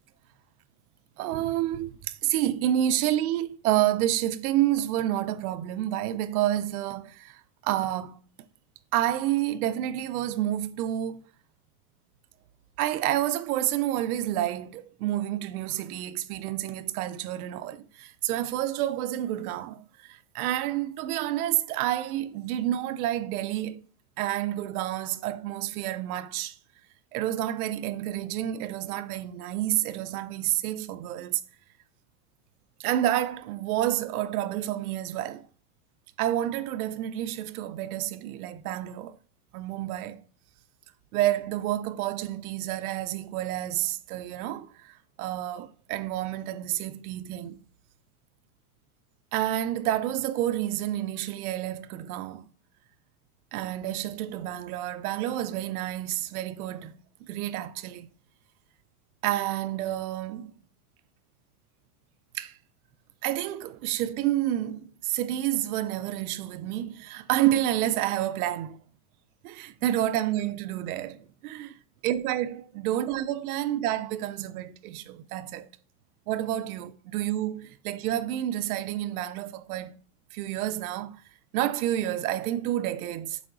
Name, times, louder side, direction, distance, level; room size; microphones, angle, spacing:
voice 1, 1.2-8.2 8.9-11.2 12.8-19.8 20.1-23.8 24.2-26.6 27.1-31.4 32.8-35.5 36.2-39.2 39.5-40.2 41.1-47.6 49.3-52.5 53.5-56.9 57.2-58.1 59.2-60.5 62.3-62.6 63.2-68.8 69.4-71.8 72.0-75.7 76.3-80.0 80.3-81.1 81.5-83.4, right 13 dB, 80° right, 0.5 m, -29 dB
5.0 x 3.4 x 2.4 m
supercardioid pair, 145°, 43 cm